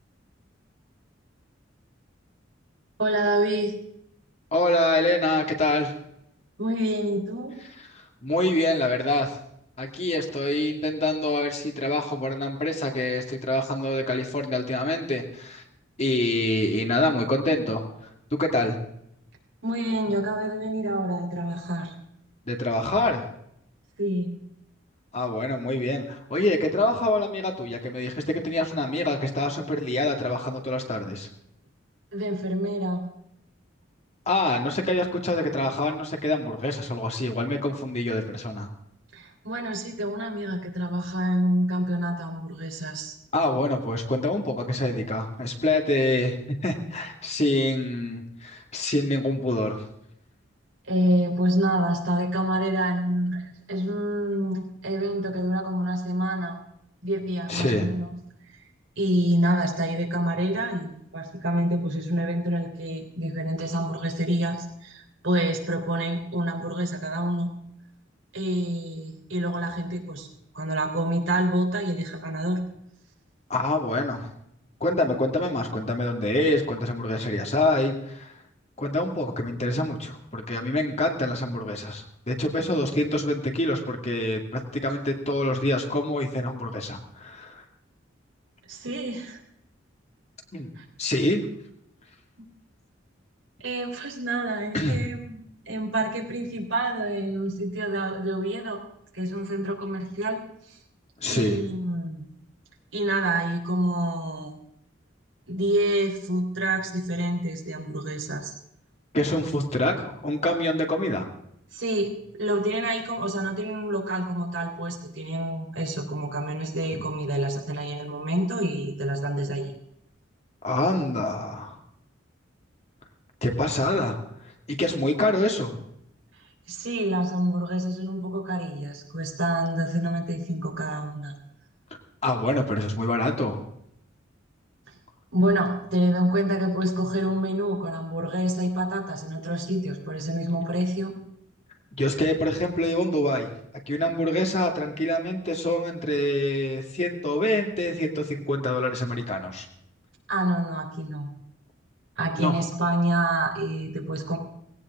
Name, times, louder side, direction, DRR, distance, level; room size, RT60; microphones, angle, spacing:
voice 1, 3.0-3.7 6.6-7.5 19.6-21.9 24.0-24.4 32.1-33.0 39.1-43.1 50.9-56.6 57.0-58.1 59.0-67.5 68.3-70.3 70.5-72.6 84.9-85.0 88.7-89.4 90.8-90.9 93.6-98.8 99.1-100.4 100.7-100.8 101.3-102.2 102.9-104.5 105.5-108.5 111.7-112.1 112.4-119.7 126.7-131.3 135.3-141.1 150.3-151.3 152.2-154.4, right 1 dB, 85° right, 1 dB, 3.7 m, -27 dB
voice 2, 4.5-5.9 7.8-7.9 8.2-9.4 9.8-15.6 16.0-17.8 18.4-18.8 22.5-23.3 25.1-31.3 34.3-38.7 43.3-46.4 46.6-49.8 57.5-57.9 73.5-74.3 74.8-78.3 78.8-87.6 90.5-90.7 91.0-91.4 94.7-95.0 101.2-101.6 109.1-111.3 120.6-121.8 123.4-124.2 124.7-125.8 132.2-133.6 141.9-143.5 143.9-149.7 152.3-152.6, left 1 dB, 35° left, 3 dB, 2.1 m, -26 dB
18.5 x 17.0 x 3.7 m, 0.73 s
head